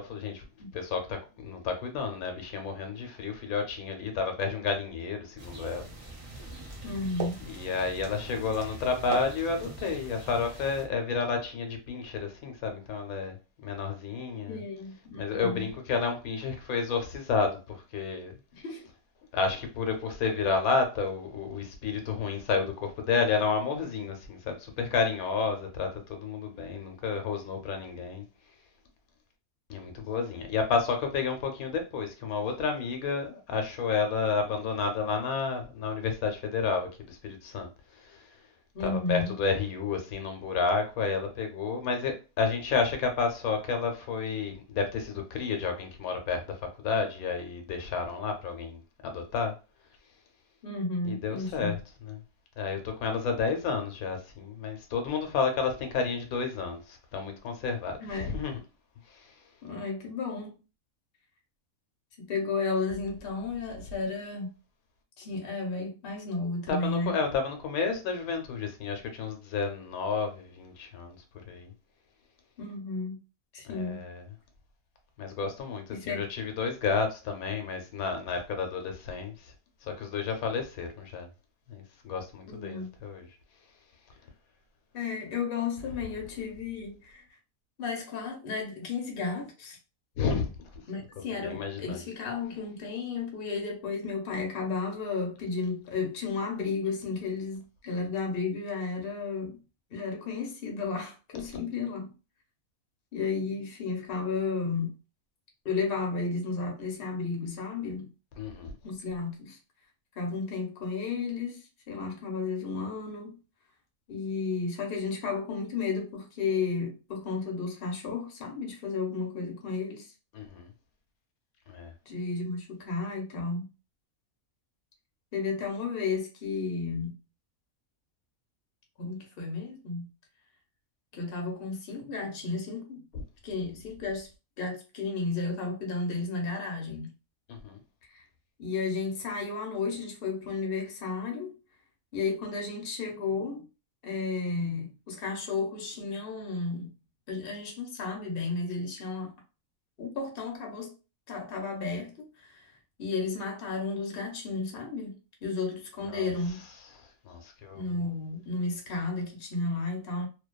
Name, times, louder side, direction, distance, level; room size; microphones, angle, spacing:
voice 1, 0.0-0.5 0.7-5.8 6.3-6.5 7.4-13.4 13.6-14.6 15.2-18.3 19.3-28.2 29.7-38.3 38.8-49.5 51.0-52.2 52.6-58.6 59.1-59.3 66.7-71.7 73.6-74.2 75.2-79.5 79.8-81.3 81.7-83.3 90.2-90.8 91.3-92.1 108.4-108.7 120.3-120.7 121.7-121.9 133.1-133.2 137.5-137.8 156.0-156.3 157.0-157.8, left 5 dB, 85° left, 1.1 m, -31 dB
sound 1, 5.4-10.9, right 3 dB, 60° right, 0.3 m, -41 dB
voice 2, 6.8-7.5 14.5-15.7 18.5-18.9 38.7-39.3 50.6-51.8 58.0-58.3 59.6-60.6 62.2-64.5 65.2-67.1 72.6-73.2 73.5-74.0 75.9-76.2 82.5-82.9 84.9-87.2 87.8-89.8 90.9-99.6 99.9-102.1 103.1-104.9 105.6-108.1 108.8-109.6 110.2-111.6 111.9-113.3 114.1-120.1 122.1-123.6 125.3-127.2 129.0-130.1 131.1-133.0 133.4-134.3 134.6-137.1 138.1-138.2 138.6-141.5 142.1-143.6 144.0-146.9 147.3-149.3 150.0-150.9 151.3-152.6 153.0-155.2 155.4-156.6 157.7-160.3, left 4 dB, 50° left, 0.8 m, -33 dB
2.5 x 2.2 x 2.2 m
omnidirectional pair, 1.5 m